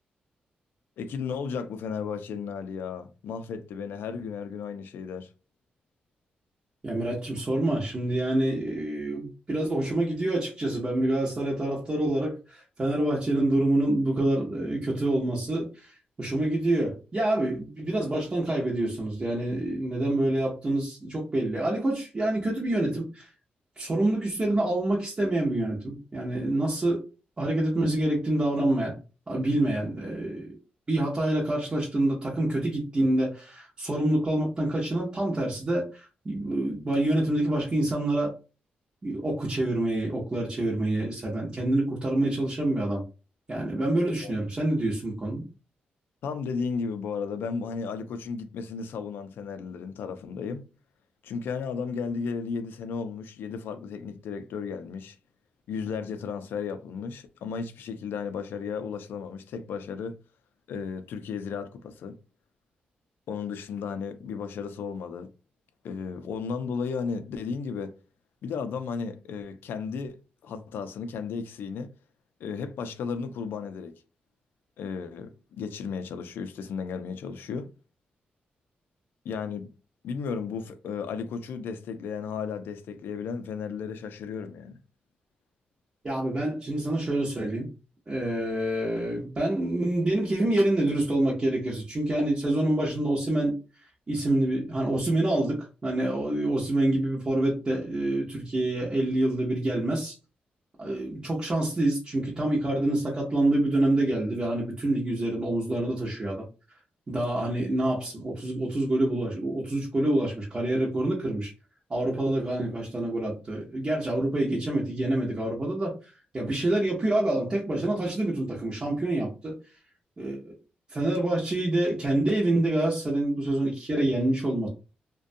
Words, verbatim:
Ekin ne olacak bu Fenerbahçe'nin hali ya? Mahvetti beni her gün her gün aynı şeyler. Ya Muratçım sorma. Şimdi yani e, biraz da hoşuma gidiyor açıkçası. Ben bir Galatasaray taraftarı olarak Fenerbahçe'nin durumunun bu kadar e, kötü olması hoşuma gidiyor. Ya abi biraz baştan kaybediyorsunuz. Yani neden böyle yaptığınız çok belli. Ali Koç yani kötü bir yönetim. Sorumluluk üstlerine almak istemeyen bir yönetim. Yani nasıl hareket etmesi gerektiğini davranmayan, bilmeyen, e, bir hatayla karşılaştığında, takım kötü gittiğinde sorumluluk almaktan kaçınan, tam tersi de e, yönetimdeki başka insanlara oku çevirmeyi, okları çevirmeyi seven, kendini kurtarmaya çalışan bir adam. Yani ben böyle düşünüyorum. Sen ne diyorsun bu konuda? Tam dediğin gibi bu arada ben bu hani Ali Koç'un gitmesini savunan Fenerlilerin tarafındayım. Çünkü hani adam geldi geleli yedi sene olmuş. Yedi farklı teknik direktör gelmiş. Yüzlerce transfer yapılmış. Ama hiçbir şekilde hani başarıya ulaşılamamış. Tek başarı e, Türkiye Ziraat Kupası. Onun dışında hani bir başarısı olmadı. E, ondan dolayı hani dediğin gibi bir de adam hani e, kendi hatasını, kendi eksiğini e, hep başkalarını kurban ederek e, geçirmeye çalışıyor, üstesinden gelmeye çalışıyor. Yani bilmiyorum bu e, Ali Koç'u destekleyen, hala destekleyebilen Fenerlilere şaşırıyorum yani. Ya abi ben şimdi sana şöyle söyleyeyim. Ee, ben benim keyfim yerinde, dürüst olmak gerekirse. Çünkü hani sezonun başında Osimhen isimli bir, hani Osimhen'i aldık. Hani o- Osimhen gibi bir forvet de e, Türkiye'ye elli yılda bir gelmez. E, Çok şanslıyız. Çünkü tam Icardi'nin sakatlandığı bir dönemde geldi ve hani bütün lig üzerinde omuzlarında taşıyor adam. Daha hani ne yapsın? otuz otuz gole ulaş, otuz üç gole ulaşmış. Kariyer rekorunu kırmış. Avrupa'da da hani kaç tane gol attı. Gerçi Avrupa'yı geçemedik, yenemedik Avrupa'da da. Ya bir şeyler yapıyor abi adam. Tek başına taşıdı bütün takımı. Şampiyon yaptı. Ee, Fenerbahçe'yi de kendi evinde Galatasaray'ın bu sezon iki kere yenmiş olması.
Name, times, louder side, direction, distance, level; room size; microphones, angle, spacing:
voice 1, 1.0-5.3 44.2-44.3 46.2-50.6 51.2-55.2 55.7-60.2 60.7-62.2 63.3-65.3 65.8-67.9 68.4-70.2 70.4-71.9 72.4-73.9 74.8-77.7 79.2-79.7 80.0-84.8, left 5 dB, 85° left, 0.4 m, -34 dB
voice 2, 6.8-23.3 23.8-27.0 27.4-29.0 29.3-30.6 30.9-38.3 39.0-43.0 43.5-45.5 86.0-87.7 88.1-100.1 100.8-106.5 107.1-111.5 111.9-119.8 120.2-120.5 120.9-124.7, right 1 dB, 30° right, 0.7 m, -27 dB
2.5 x 2.2 x 2.5 m
cardioid pair, 95°, 4 cm